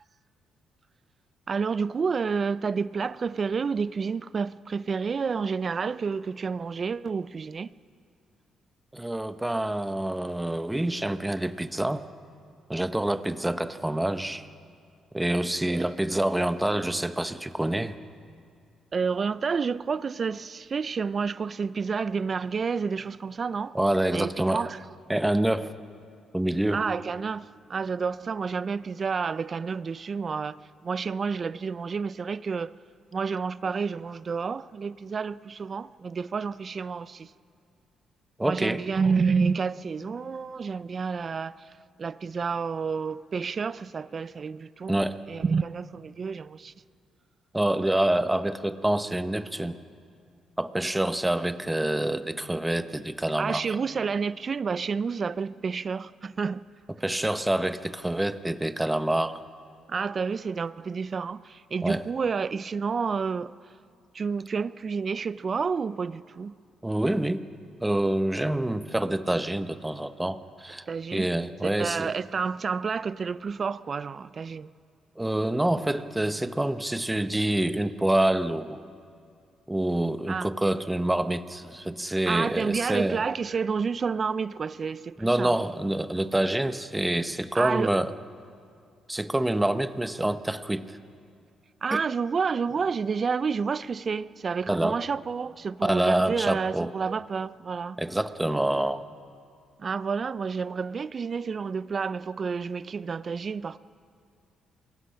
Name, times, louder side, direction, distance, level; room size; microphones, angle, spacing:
voice 1, 1.5-7.7 15.7-15.9 18.9-23.8 24.1-24.8 26.7-32.7 33.1-37.3 38.4-41.7 42.0-45.0 45.3-46.7 53.4-56.6 59.9-63.5 64.1-66.5 70.9-71.3 71.6-74.7 80.3-80.5 82.1-85.6 87.5-87.9 91.8-98.0 99.8-103.8, right 5 dB, 40° right, 0.5 m, -29 dB
voice 2, 8.9-12.0 12.7-14.5 15.1-18.0 23.7-24.6 25.1-25.7 26.3-26.8 38.4-38.8 44.9-45.2 47.5-49.8 50.6-53.6 57.0-59.4 61.8-62.0 66.8-67.4 67.8-70.8 71.1-72.1 75.2-78.8 79.7-83.2 85.2-88.1 89.1-90.9 91.9-92.0 94.7-95.0 95.8-96.9 98.0-99.0, right 1 dB, 10° right, 0.9 m, -26 dB
27.5 x 22.5 x 5.7 m
cardioid pair, 90°, 0 cm